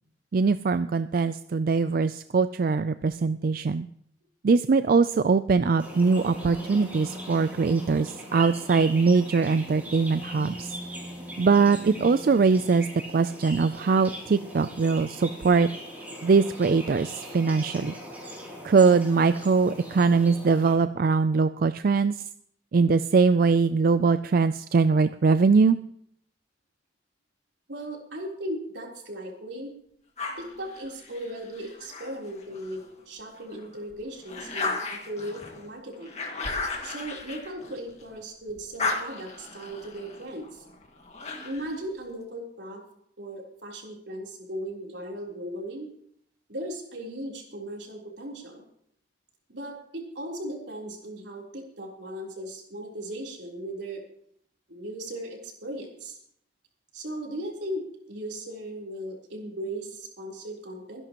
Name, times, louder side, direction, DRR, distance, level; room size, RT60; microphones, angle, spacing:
voice 1, 0.3-3.9 4.4-10.7 11.4-12.9 13.1-15.7 16.2-17.9 18.6-22.2 22.7-25.8, right 4 dB, 55° right, 12 dB, 0.4 m, -22 dB
sound 1, 5.8-20.7, equal, 10° right, 5.2 m, -40 dB
voice 2, 27.7-29.8 30.4-36.1 36.8-40.6 41.4-42.8 43.2-45.9 46.5-48.6 49.5-54.0 54.7-56.2 56.9-61.0, right 1 dB, 80° right, -1 dB, 3.7 m, -37 dB
sound 2, 30.2-32.9 33.4-38.2 38.5-41.8, left 3 dB, 40° left, 2.1 m, -35 dB
24.0 x 11.0 x 3.0 m, 0.70 s
head